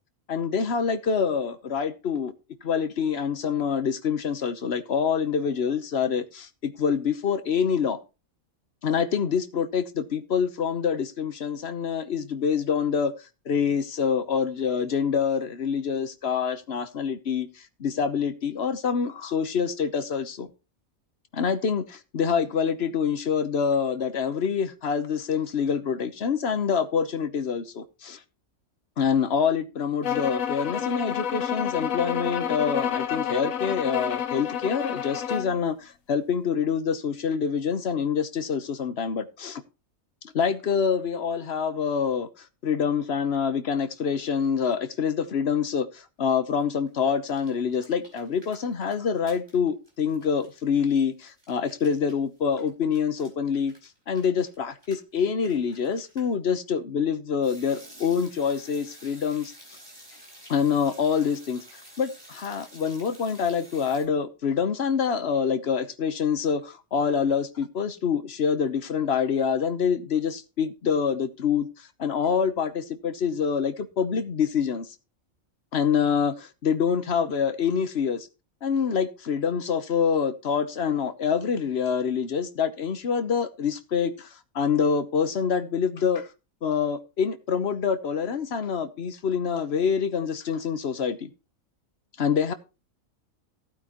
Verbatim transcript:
and they have like a right to equality and some uh, descriptions also, like all individuals are uh, equal before any law. And I think this protects the people from the discriminations, and uh, is based on the race uh, or uh, gender, religious, caste, nationality, disability, or some social status also. And I think they have equality to ensure the that every has the same legal protections and the opportunities also. And all it promotes the fairness in education, employment, uh, I think healthcare, uh, healthcare, justice, and uh, helping to reduce the social divisions and injustice also sometime. But like uh, we all have uh, freedoms, and uh, we can expressions uh, express the freedoms uh, uh, from some thoughts and religious, like every person has the right to think uh, freely, uh, express their op- uh, opinions openly, and they just practice any religious to just uh, believe uh, their own choices, freedoms, and uh, all these things. But ha- one more point I like to add, uh, freedoms and the uh, like uh, expressions uh, all allows people to share the different ideas, and they, they just speak the the truth, and all participants is uh, like a public decisions, and uh, they don't have uh, any fears. And like freedoms of uh, thoughts and uh, every re- uh, religious that ensure the respect, and the person that believe the uh, in promote the tolerance and uh, peaceful in a very consistent in society. And they have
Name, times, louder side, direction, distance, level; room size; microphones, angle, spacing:
voice 1, 0.3-2.3 2.6-8.0 8.8-13.1 13.5-20.5 21.3-28.2 29.0-39.6 40.3-42.3 42.6-53.7 54.1-59.5 60.5-61.6 62.0-74.9 75.7-78.3 78.6-86.3 86.6-91.3 92.2-92.5, left 6 dB, 55° left, 1.1 m, -26 dB
sound 1, 30.0-35.6, left 9 dB, 80° left, 1.3 m, -29 dB
sound 2, 46.5-46.6 46.9-49.6 49.9-56.3 57.4-64.0, equal, 15° right, 4.2 m, -50 dB
15.0 x 8.8 x 3.0 m
omnidirectional pair, 1.4 m